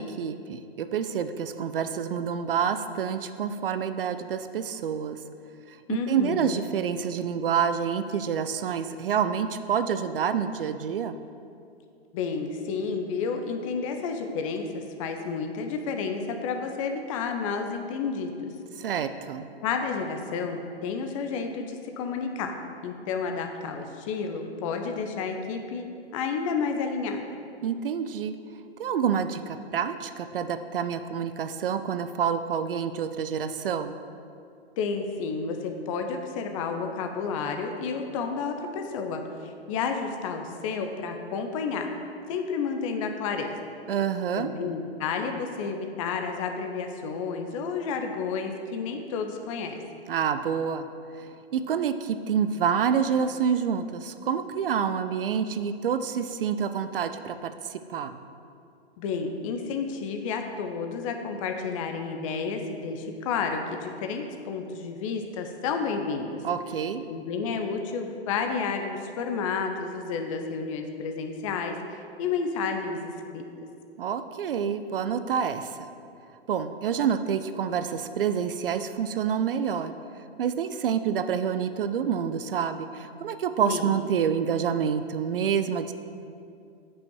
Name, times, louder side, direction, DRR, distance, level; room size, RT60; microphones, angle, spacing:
voice 1, 0.0-5.2 5.7-11.2 18.8-19.5 27.6-28.4 28.8-34.0 43.9-44.5 50.1-50.9 51.1-58.2 66.4-67.0 74.0-75.8 76.5-79.9 80.4-85.9, right 7 dB, 60° right, 10 dB, 0.4 m, -28 dB
voice 2, 5.9-6.5 12.1-18.5 19.6-22.5 22.8-27.3 34.8-41.9 42.3-43.6 44.3-49.8 59.0-66.4 67.1-73.5 83.6-84.0, left 5 dB, 35° left, 5 dB, 0.6 m, -31 dB
5.5 x 5.1 x 6.2 m, 2.5 s
figure-of-eight pair, 110°, 31 cm